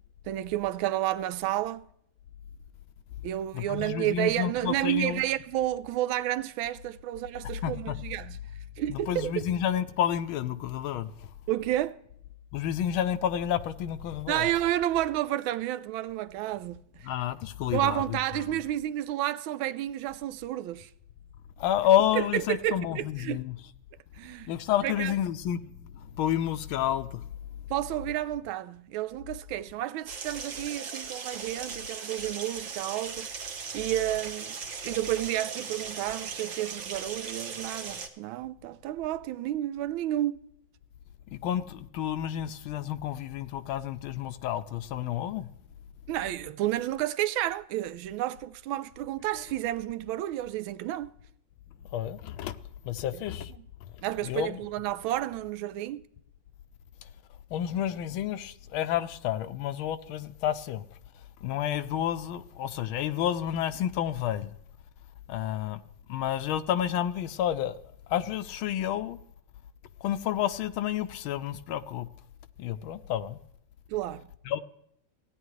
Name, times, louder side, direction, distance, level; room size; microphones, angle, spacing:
voice 1, 0.3-1.9 3.2-8.4 8.8-9.5 11.5-12.0 14.3-17.1 17.7-20.9 22.1-23.4 24.2-24.5 24.8-25.1 27.7-33.3 33.7-34.6 34.8-40.4 46.1-51.1 54.0-56.0 73.9-74.3, right 14 dB, 80° right, 1.4 m, -31 dB
voice 2, 3.5-5.2 7.6-8.0 8.9-11.3 12.5-14.4 17.0-18.0 18.4-18.6 21.6-23.6 24.5-25.6 25.9-27.2 41.3-45.5 51.9-52.6 52.8-53.5 54.2-54.6 57.5-60.9 61.4-64.5 65.3-65.8 66.1-67.8 68.1-69.2 70.0-72.1 72.6-73.4 74.5-74.6, left 10 dB, 85° left, 1.4 m, -30 dB
sound 1, 30.1-38.1, right 5 dB, 50° right, 1.1 m, -38 dB
16.0 x 9.5 x 3.2 m
omnidirectional pair, 2.2 m